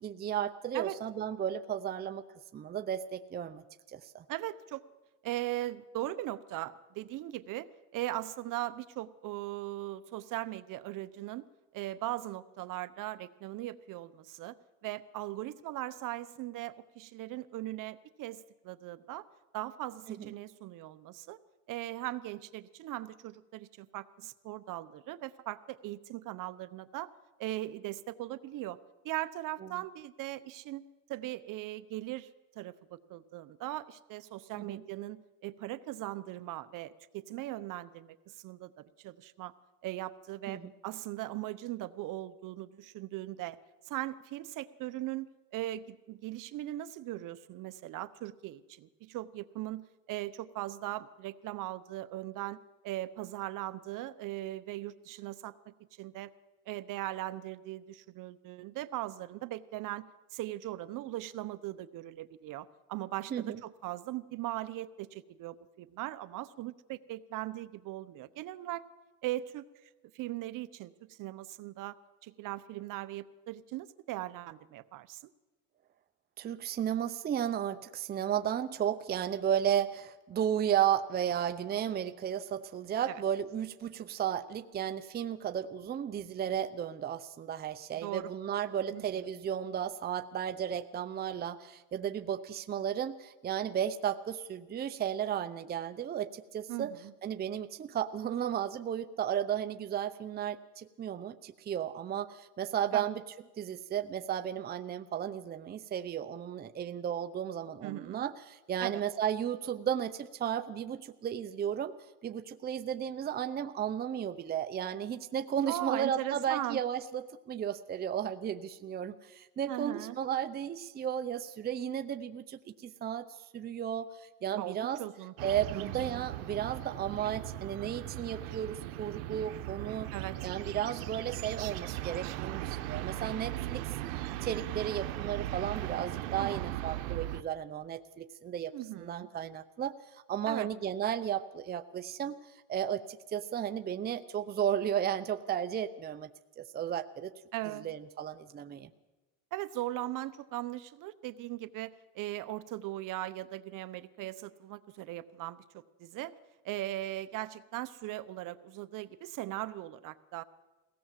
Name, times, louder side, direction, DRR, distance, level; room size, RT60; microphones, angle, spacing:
voice 1, 0.0-2.2 2.5-3.6 3.9-4.2 20.2-20.3 34.6-34.8 40.5-40.7 63.3-63.6 76.4-96.9 97.2-103.2 103.6-111.9 112.2-123.3 123.5-125.0 125.4-130.1 130.4-133.9 134.4-138.7 139.0-142.4 142.7-146.3 146.6-147.3 147.8-148.9, right 9 dB, 25° right, 9 dB, 0.7 m, -34 dB
voice 2, 4.3-4.8 5.2-7.7 7.9-11.4 11.7-14.6 14.8-19.2 19.5-21.4 21.7-27.1 27.4-28.8 29.0-32.3 32.6-39.5 39.8-43.6 43.9-56.3 56.7-68.8 69.2-69.6 70.1-72.0 72.2-75.2 83.0-83.2 87.9-88.3 88.9-89.0 96.7-97.1 102.9-103.1 107.8-108.2 108.8-109.0 115.7-116.8 119.7-120.2 124.5-125.3 125.7-126.2 130.1-130.4 136.4-136.7 138.7-139.3 140.4-140.7 147.5-147.9 149.5-156.3 156.6-160.4, right 15 dB, 50° right, 14 dB, 0.9 m, -39 dB
sound 1, 125.4-137.4, right 16 dB, 90° right, 1.1 m, -38 dB
23.0 x 17.5 x 7.5 m, 1.1 s
cardioid pair, 140°, 41 cm